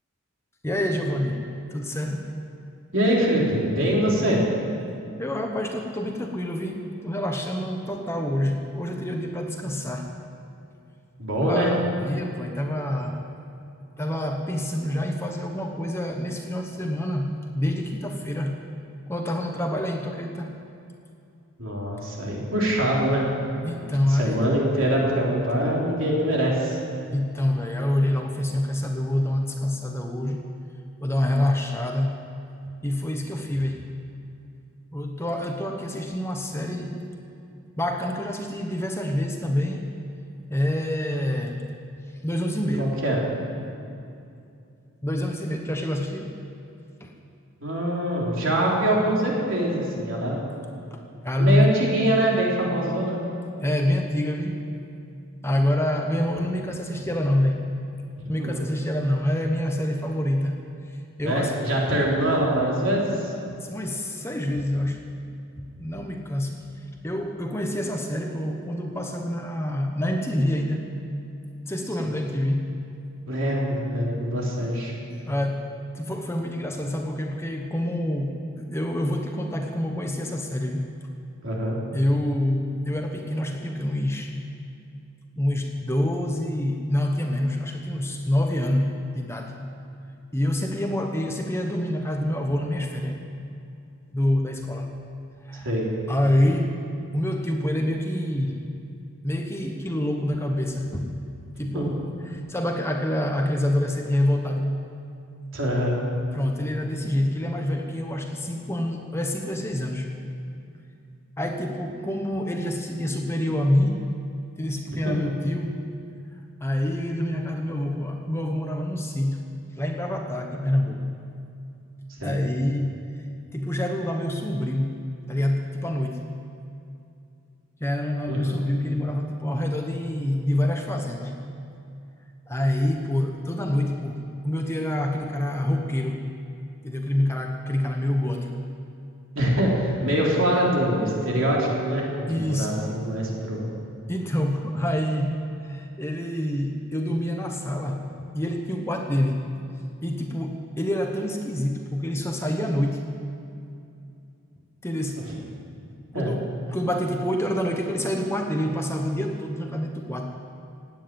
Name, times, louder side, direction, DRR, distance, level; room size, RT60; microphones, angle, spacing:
voice 1, 0.6-2.3 5.2-10.1 11.4-13.2 14.0-18.6 19.1-20.5 23.6-24.5 27.1-30.4 31.0-32.2 32.8-33.8 34.9-37.0 37.5-39.9 40.5-41.6 42.2-43.0 45.0-46.3 47.0-47.1 50.9-51.8 53.6-54.6 55.4-57.7 58.3-60.6 61.2-61.9 63.6-65.0 65.6-66.6 67.0-70.9 71.6-72.7 75.2-80.9 81.9-84.3 85.4-89.6 90.3-93.2 94.1-94.9 95.4-95.7 96.1-96.8 97.1-98.6 99.2-101.2 101.6-104.8 106.3-110.1 111.4-114.1 114.6-115.8 116.6-119.4 119.8-121.1 122.2-123.0 123.5-125.0 125.3-126.3 127.8-131.3 132.5-136.2 136.8-138.6 142.3-142.8 144.1-148.1 148.4-149.5 150.0-153.0 154.8-155.2 156.1-160.4, left 1 dB, 10° left, 3 dB, 1.0 m, -26 dB
voice 2, 2.9-4.4 11.2-11.7 21.6-23.3 24.1-26.8 42.8-43.2 47.6-50.4 51.4-53.2 58.4-58.6 61.2-63.1 73.3-74.9 81.4-81.8 95.6-95.9 101.7-101.9 105.5-106.0 114.9-115.2 122.2-122.4 128.3-128.6 139.4-143.6 155.2-155.3 156.1-156.3, right 1 dB, 65° right, -3 dB, 3.6 m, -24 dB
17.0 x 9.3 x 9.0 m, 2.6 s
head